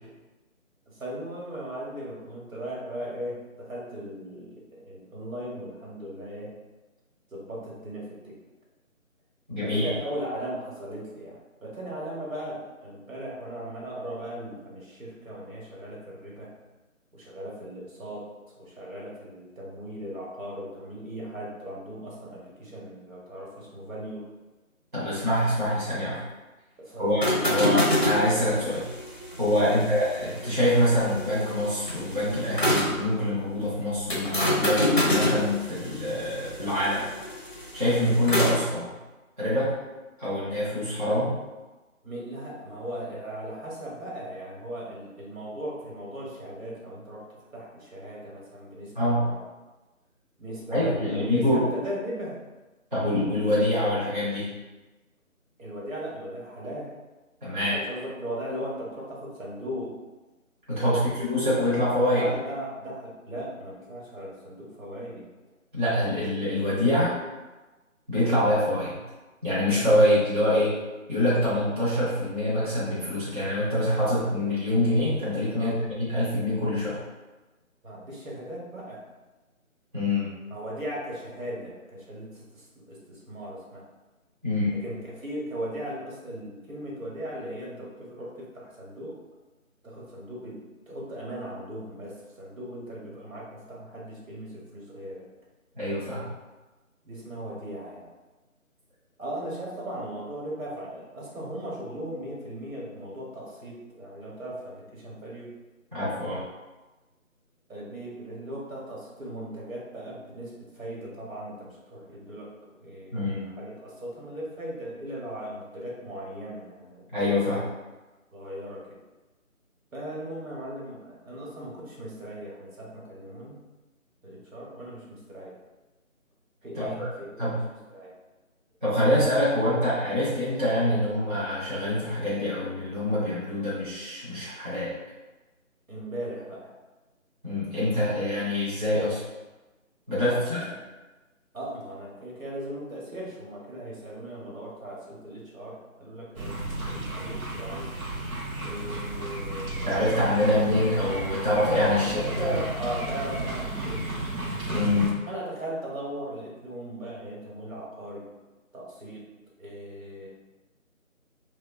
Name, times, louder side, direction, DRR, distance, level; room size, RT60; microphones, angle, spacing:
voice 1, 0.9-6.5 7.3-8.4 9.6-16.5 17.1-18.3 18.6-24.2 26.8-27.1 29.7-29.8 42.0-47.2 47.5-49.4 50.4-52.4 55.6-56.9 57.6-59.9 60.8-61.7 62.0-65.2 75.5-75.8 77.8-79.0 80.5-83.8 84.8-89.2 89.8-90.6 90.9-95.2 97.0-98.1 99.2-105.5 107.7-112.5 112.8-117.0 117.4-117.6 118.3-118.8 119.9-123.6 124.2-125.5 126.6-127.6 127.9-128.1 135.9-136.7 140.2-140.8 141.5-147.9 148.6-150.3 152.0-154.2 155.3-158.3 158.7-159.2 159.6-160.3, right 1 dB, 70° right, -5 dB, 1.0 m, -38 dB
voice 2, 9.5-9.9 24.9-26.2 27.0-28.8 29.4-37.1 37.7-38.9 39.4-39.7 40.2-41.3 48.9-49.3 50.7-51.6 52.9-54.5 57.4-57.8 60.7-61.0 61.3-62.2 65.7-67.1 68.1-69.0 69.4-70.7 71.1-77.0 79.9-80.3 84.4-84.7 95.8-96.3 105.9-106.4 113.1-113.5 117.1-117.6 126.7-127.1 127.4-127.6 128.8-134.9 137.4-139.2 140.1-140.7 149.8-152.6 154.7-155.1, left 1 dB, 35° right, -10 dB, 0.6 m, -25 dB
sound 1, 27.1-33.0 34.1-38.6, left 1 dB, 40° left, 0.6 m, -27 dB
sound 2, 146.4-155.1, right 2 dB, 90° right, 0.7 m, -33 dB
2.8 x 2.1 x 2.4 m, 1.1 s
figure-of-eight pair, 160°, 42 cm